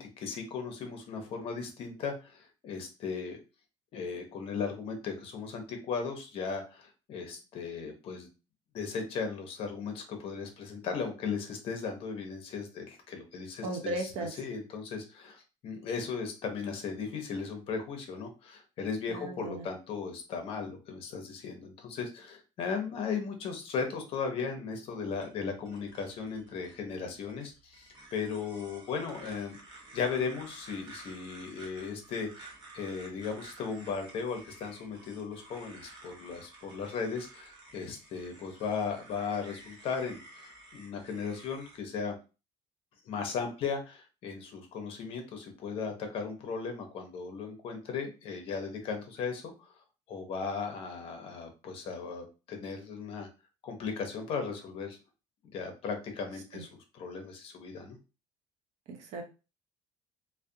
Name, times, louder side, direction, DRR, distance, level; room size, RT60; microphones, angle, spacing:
voice 1, 0.0-3.4 3.9-8.3 8.7-29.6 29.9-40.5 40.7-42.1 43.0-49.7 50.1-53.3 53.6-55.0 55.5-56.7 56.9-58.0, left 5 dB, 50° left, 4 dB, 0.7 m, -37 dB
voice 2, 13.6-14.4 19.1-19.7 56.5-56.6 58.9-59.2, right 2 dB, 65° right, 4 dB, 0.7 m, -36 dB
sound 1, 25.0-41.8, right 2 dB, 35° right, 0.8 m, -52 dB
2.4 x 2.1 x 2.6 m, 0.31 s
cardioid pair, 150°, 12 cm